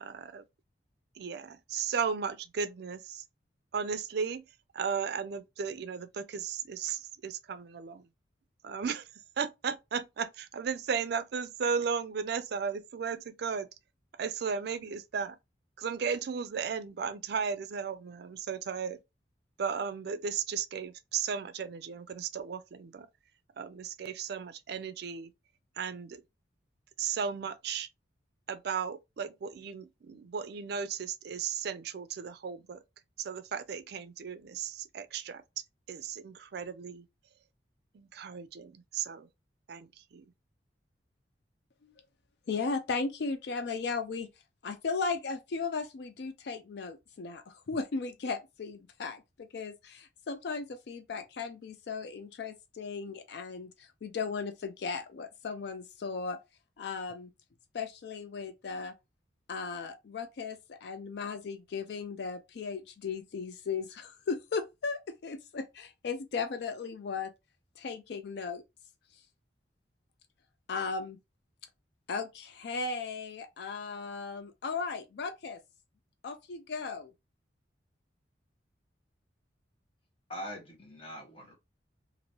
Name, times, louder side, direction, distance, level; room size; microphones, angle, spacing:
voice 1, 0.0-0.4 1.2-3.2 3.7-4.4 4.7-8.0 8.6-9.0 9.4-13.7 14.2-15.4 15.8-19.0 19.6-23.1 23.6-25.3 25.8-26.2 27.0-27.9 28.5-32.8 33.2-35.4 35.9-37.0 37.9-39.3 39.7-39.9 40.1-40.3, right 6 dB, 60° right, 0.4 m, -35 dB
voice 2, 42.5-44.3 44.6-56.4 56.8-57.3 57.7-58.9 59.5-67.3 67.8-68.6 70.7-71.2 72.1-75.6 76.2-77.1, left 4 dB, 65° left, 0.4 m, -36 dB
voice 3, 80.3-81.6, equal, 30° left, 1.2 m, -42 dB
2.9 x 2.5 x 2.8 m
head